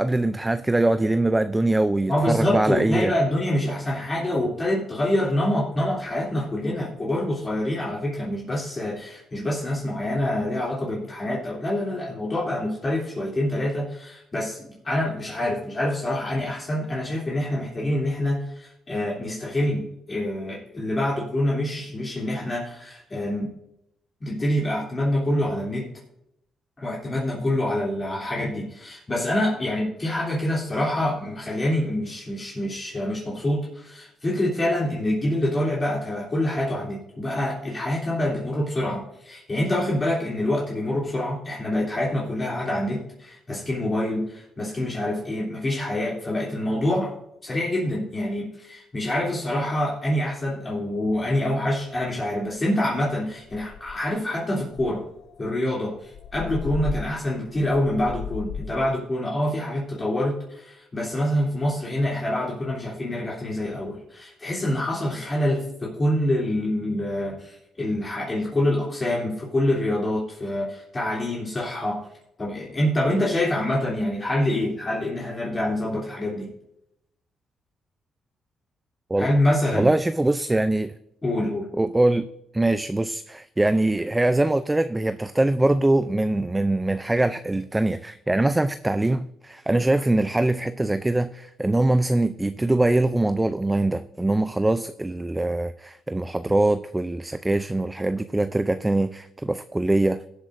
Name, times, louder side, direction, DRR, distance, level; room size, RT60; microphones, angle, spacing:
voice 1, 0.0-3.1 79.1-79.3 79.7-80.9 81.7-82.3 82.5-100.2, right 2 dB, 15° right, 11 dB, 0.4 m, -23 dB
voice 2, 2.1-23.5 24.2-25.9 26.8-47.1 47.4-55.0 55.4-72.0 72.4-76.5 79.2-79.9 81.2-81.7, left 1 dB, 30° left, -4 dB, 3.1 m, -26 dB
sound 1, 52.0-52.1 52.5-52.8 53.1-53.2 53.5-54.2 54.7-58.9, left 6 dB, 65° left, 0.5 m, -35 dB
17.5 x 8.1 x 2.6 m, 0.78 s
cardioid pair, 90°, 0 cm